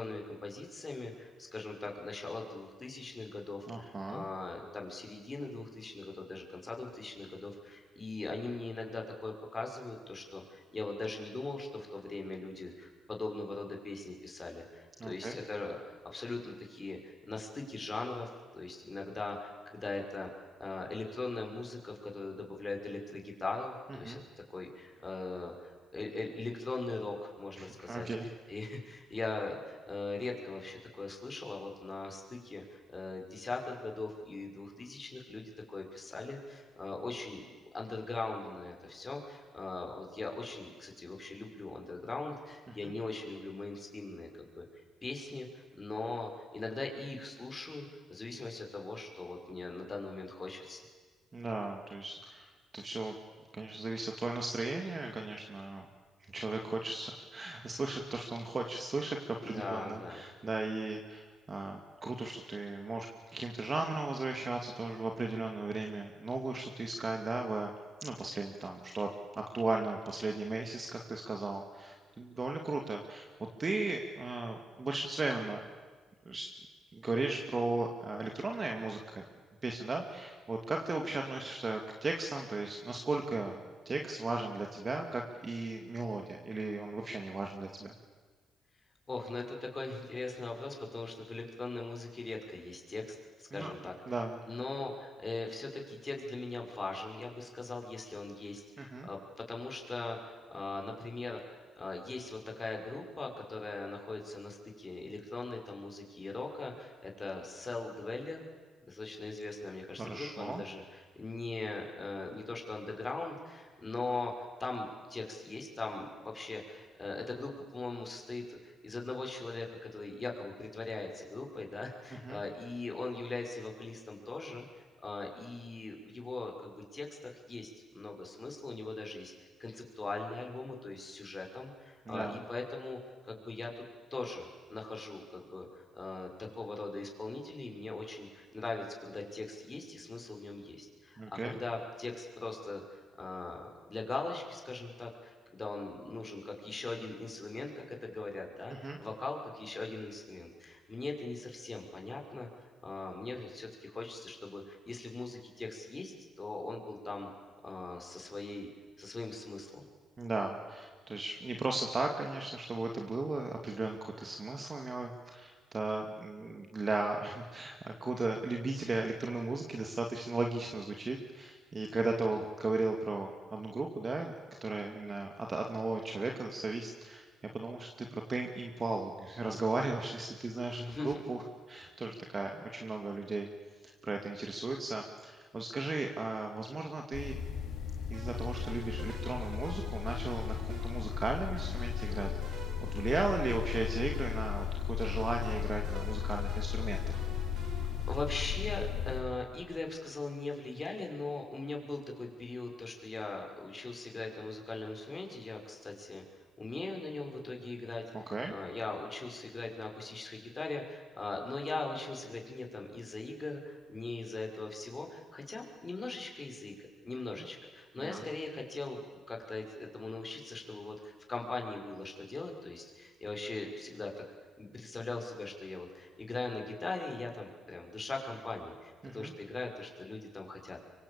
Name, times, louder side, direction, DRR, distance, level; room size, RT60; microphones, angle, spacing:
voice 1, 0.0-24.2 24.5-37.5 37.7-44.3 44.6-44.7 45.0-50.8 59.4-60.2 89.1-93.9 94.5-99.2 99.5-108.5 108.9-129.3 129.6-133.0 133.2-133.8 134.1-152.5 152.8-157.3 157.6-158.7 159.0-159.8 172.3-172.4 180.8-181.2 197.5-206.2 206.6-216.8 217.0-219.0 219.3-224.1 224.6-230.8, left 3 dB, 30° left, 1 dB, 5.8 m, -40 dB
voice 2, 3.7-4.2 15.0-15.4 24.0-24.2 27.6-28.3 42.8-42.9 51.3-53.1 53.5-55.9 56.3-67.7 68.0-73.3 73.6-75.6 76.3-76.5 76.9-79.2 79.6-87.9 93.5-93.7 94.1-94.4 98.8-99.1 110.0-110.6 122.2-122.4 132.1-132.4 141.2-141.6 148.7-149.0 160.2-174.3 174.6-177.3 177.5-183.5 183.8-187.4 188.1-197.2 208.1-208.5 218.0-218.2 229.0-229.3, right 3 dB, 30° right, 3 dB, 2.4 m, -36 dB
sound 1, 187.1-199.2, left 9 dB, 80° left, 3.7 m, -36 dB
sound 2, 188.1-198.8, right 5 dB, 70° right, 5.3 m, -48 dB
24.5 x 24.0 x 8.8 m, 1.5 s
cardioid pair, 90°, 0 cm